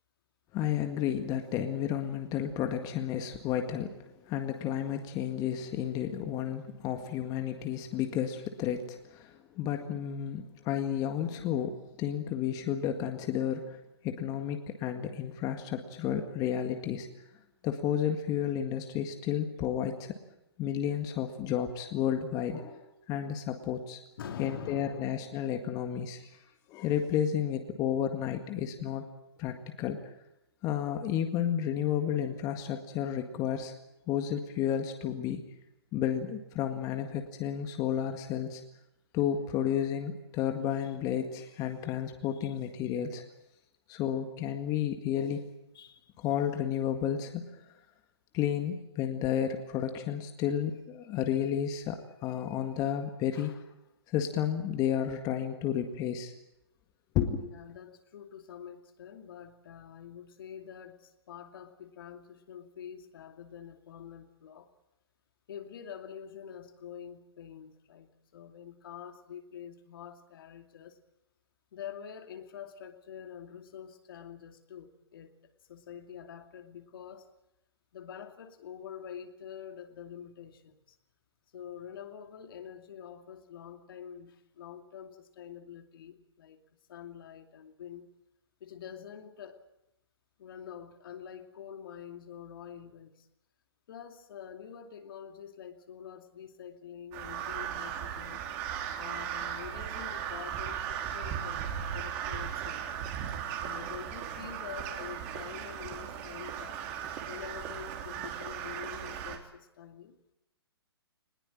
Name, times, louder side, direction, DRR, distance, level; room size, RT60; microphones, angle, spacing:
voice 1, 0.5-13.8 14.0-17.1 17.6-20.2 20.6-24.0 24.4-26.4 26.7-29.1 29.4-30.0 30.6-33.7 34.1-35.4 35.9-38.6 39.1-43.2 43.9-45.5 46.2-47.5 48.3-53.5 54.1-56.3 57.2-57.5, left 9 dB, 25° left, 6 dB, 1.9 m, -32 dB
voice 2, 24.2-25.1 41.8-41.9 42.3-42.5 45.7-46.2 51.4-51.5 52.3-52.6 53.3-53.6 57.4-64.7 65.5-71.0 71.7-75.3 75.7-77.3 77.9-81.0 81.5-86.6 86.9-88.1 88.6-89.6 90.4-93.3 93.9-98.4 99.0-102.8 103.6-106.8 107.3-110.1, left 8 dB, 60° left, 6 dB, 2.5 m, -46 dB
Crow, 97.1-109.4, right 9 dB, 35° right, 3.3 m, -37 dB
20.5 x 19.5 x 8.9 m, 0.88 s
hypercardioid pair, 130°, 13 cm